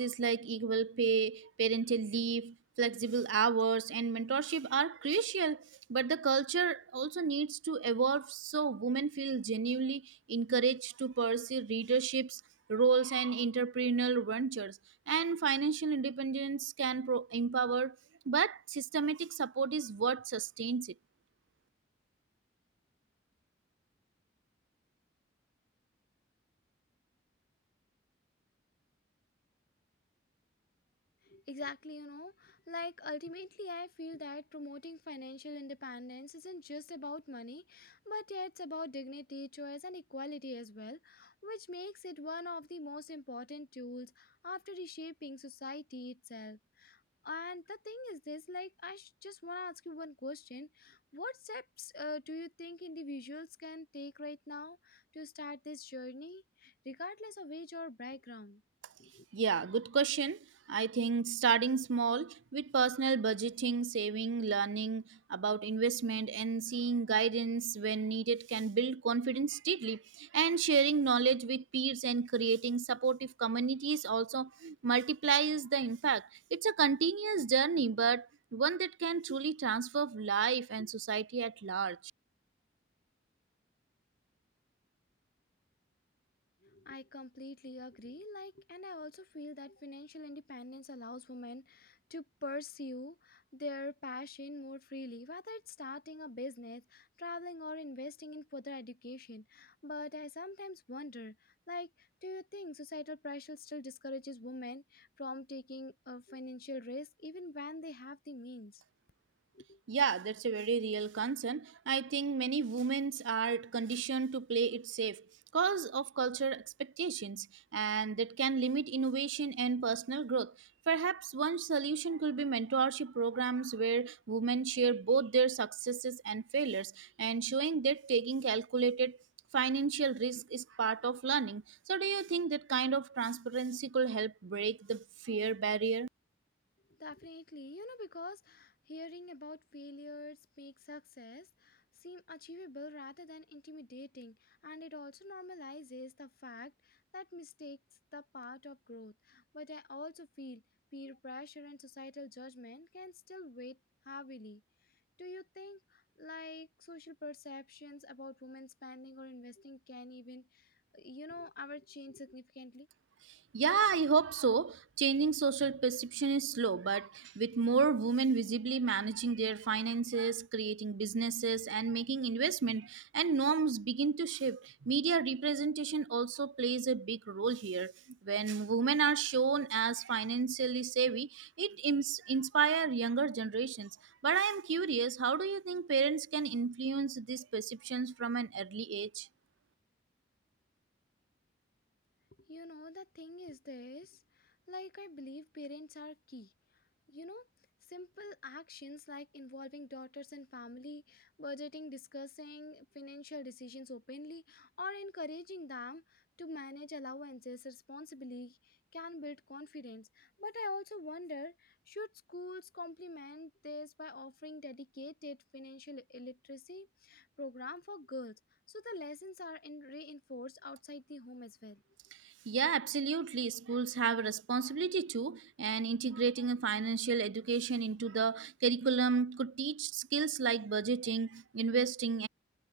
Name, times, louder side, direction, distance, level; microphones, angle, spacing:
voice 1, 0.0-12.4 12.7-14.8 15.1-18.0 18.3-20.9 59.3-82.0 109.9-115.3 115.5-117.5 117.7-120.6 120.9-129.2 129.5-136.1 163.5-177.9 178.2-183.9 184.2-189.3 222.5-232.3, right 5 dB, 90° right, 0.6 m, -31 dB
voice 2, 31.2-58.6 59.0-59.2 86.6-101.4 101.7-108.8 109.5-109.8 137.0-147.8 148.1-150.6 150.9-153.8 154.1-154.6 155.2-160.7 160.9-162.9 192.5-194.2 194.7-196.5 197.1-197.5 197.9-218.4 218.7-221.8, left 2 dB, 50° left, 2.5 m, -45 dB
head